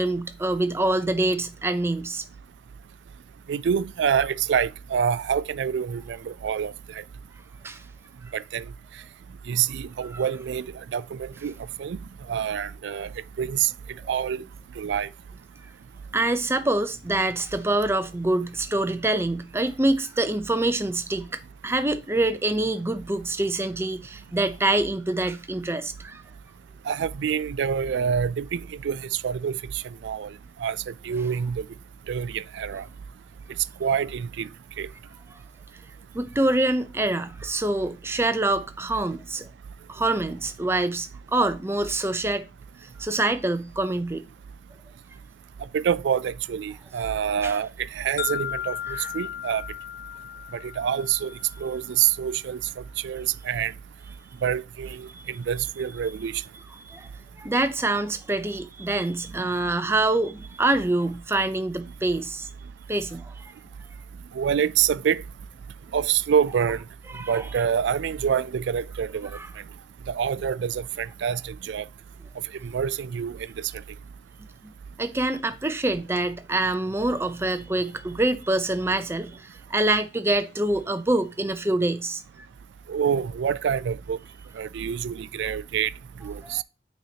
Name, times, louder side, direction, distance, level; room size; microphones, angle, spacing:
voice 1, 0.0-2.2 7.6-7.8 10.1-10.2 16.1-26.2 36.1-39.5 39.9-42.5 42.8-44.2 47.4-47.6 48.9-49.1 55.1-55.2 56.8-57.1 57.4-62.5 62.9-63.5 67.1-67.5 69.3-69.5 74.6-74.7 75.0-82.2 86.4-86.6, right 2 dB, 15° right, 0.5 m, -25 dB
voice 2, 3.5-7.0 8.3-8.6 9.5-10.7 10.9-11.5 11.8-12.0 12.3-13.1 13.4-13.7 14.1-14.4 14.8-15.1 26.9-30.3 30.6-31.7 32.1-32.9 33.8-34.5 34.8-34.9 45.7-49.6 50.5-51.3 51.6-52.6 53.0-53.7 54.4-56.4 64.3-65.2 65.9-66.8 67.3-69.4 70.1-71.9 72.6-73.4 82.9-84.2 84.6-85.9 86.2-86.6, right 8 dB, 75° right, 0.3 m, -26 dB
sound 1, 48.2-52.2, left 10 dB, 50° left, 0.6 m, -36 dB
9.1 x 4.2 x 2.8 m
head